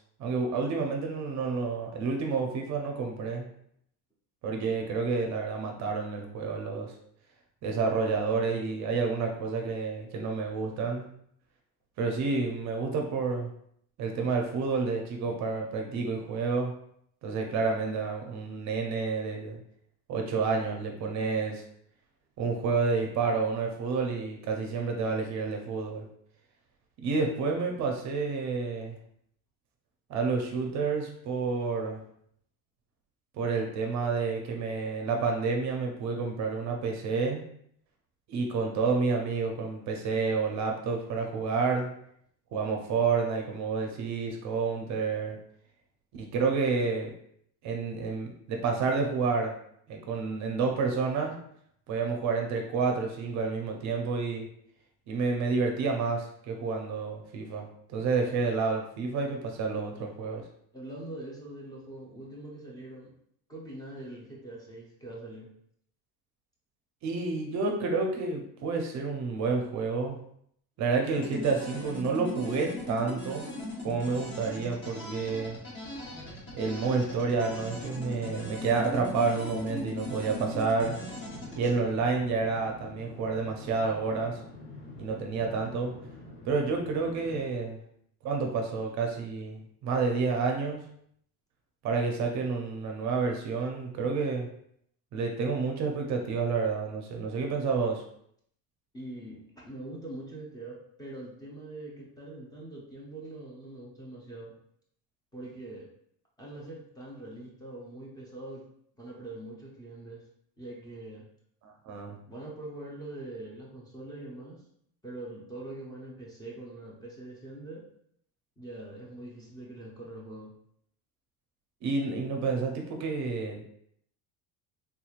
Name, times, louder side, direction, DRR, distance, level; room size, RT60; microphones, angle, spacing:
voice 1, 0.2-3.5 4.4-6.9 7.6-11.1 12.0-13.5 14.0-16.7 17.2-19.6 20.1-21.6 22.4-26.1 27.0-29.0 30.1-32.0 33.4-37.4 38.3-41.9 42.5-45.4 46.1-47.1 47.6-49.5 49.9-51.4 51.9-54.5 55.1-60.4 67.0-70.2 70.8-73.5 73.8-75.6 76.6-80.9 81.6-84.4 85.0-85.9 86.5-87.8 88.2-90.8 91.8-94.5 95.1-98.0 111.6-112.2 121.8-123.6, right 4 dB, 45° right, 2 dB, 0.5 m, -29 dB
voice 2, 60.7-63.1 63.5-65.5 98.9-104.5 105.3-105.9 106.4-108.6 109.0-110.2 110.6-111.2 112.2-114.6 115.0-117.9 118.6-120.5, right 2 dB, 10° left, -5 dB, 0.5 m, -43 dB
sound 1, 71.1-81.7, left 1 dB, 30° left, 0.9 m, -39 dB
sound 2, 76.8-87.4, left 2 dB, 70° left, 1.0 m, -46 dB
3.6 x 3.0 x 2.4 m, 0.68 s
cardioid pair, 160°, 39 cm